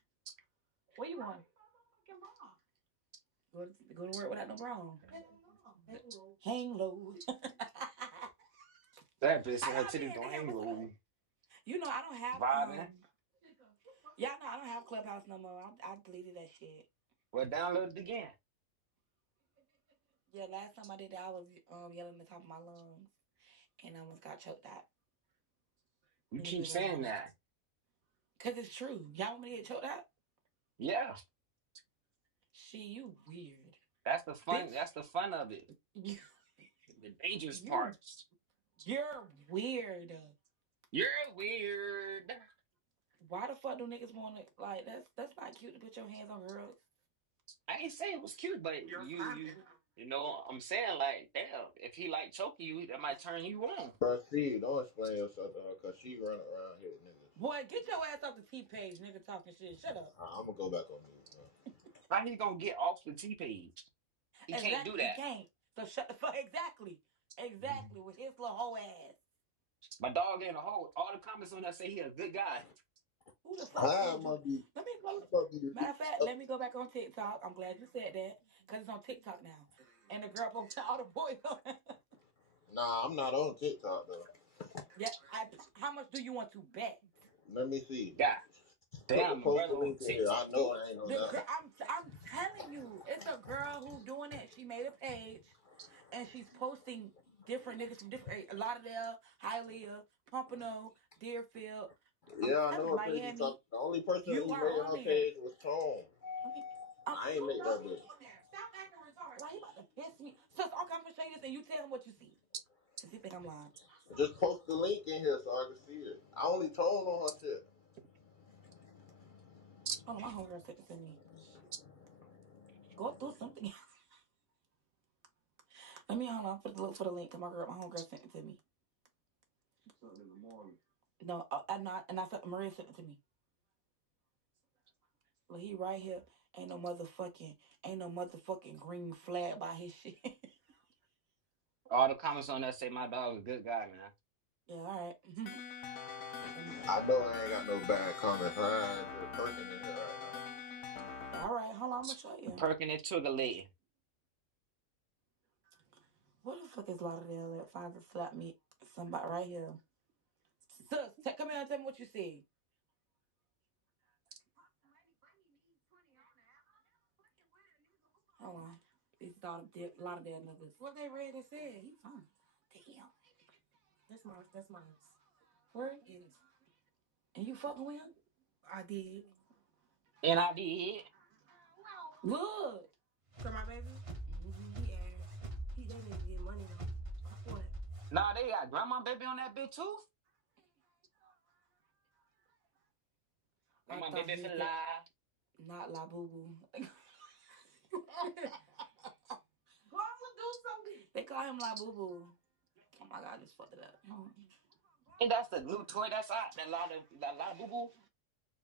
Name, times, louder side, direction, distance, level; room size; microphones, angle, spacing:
voice 1, 0.9-1.7 2.1-2.5 3.5-9.0 9.6-10.8 11.5-13.0 13.4-16.8 20.3-23.1 23.4-24.8 26.4-27.1 28.4-30.0 32.5-33.7 34.5-34.8 35.9-36.7 37.5-37.9 38.8-40.3 43.2-46.7 48.9-49.8 57.4-60.1 64.3-65.4 65.8-67.0 67.4-69.1 73.4-74.3 74.8-75.3 75.7-82.0 84.9-87.0 91.0-95.5 95.9-97.1 97.5-100.0 100.3-100.9 101.2-101.9 102.4-103.5 104.3-105.2 106.5-106.6 107.1-107.8 108.2-112.3 113.0-114.2 120.1-121.6 123.0-124.2 125.7-128.6 130.0-130.8 131.2-133.2 135.5-136.2 136.5-140.5 144.7-145.6 146.5-146.7 151.3-152.6 156.4-158.5 158.8-159.8 160.7-162.4 164.6-164.9 165.2-165.3 165.9-166.6 167.5-167.7 168.4-168.8 169.2-172.3 172.7-173.1 174.1-174.9 175.7-176.5 177.3-178.1 178.6-179.2 180.1-180.2 181.5-182.9 183.4-184.0 184.3-185.3 185.8-186.8 187.2-187.7 191.2-191.3 193.9-194.7 195.6-199.4 199.7-202.3 202.8-204.4 205.1-205.2 206.7-207.0 207.4-207.7, right 5 dB, 80° right, 1.4 m, -43 dB
voice 2, 9.2-10.9 12.3-12.9 17.3-18.3 26.3-27.3 30.8-31.2 34.0-34.9 35.1-35.6 37.0-38.2 40.9-42.5 47.7-49.5 50.0-53.9 62.1-63.7 64.5-65.2 70.0-72.6 88.2-88.4 89.1-90.7 119.9-120.0 141.9-144.1 152.0-152.1 152.6-153.7 180.2-181.0 188.1-190.0 193.9-195.0 205.2-208.1, right 6 dB, 55° right, 1.0 m, -36 dB
voice 3, 54.0-57.3 60.2-61.5 72.6-72.7 73.6-74.6 75.3-75.9 76.2-76.3 82.7-84.3 84.5-84.8 87.5-88.1 88.9-91.3 92.6-92.7 93.0-93.1 95.8-96.1 102.3-108.0 113.8-117.6 118.4-119.9 121.2-123.0 146.4-150.4 151.0-151.1, left 4 dB, 55° left, 0.6 m, -36 dB
sound 1, 145.5-151.4, left 6 dB, 85° left, 1.1 m, -44 dB
sound 2, 183.3-188.4, right 1 dB, 35° right, 0.6 m, -43 dB
4.1 x 2.2 x 3.3 m
omnidirectional pair, 1.4 m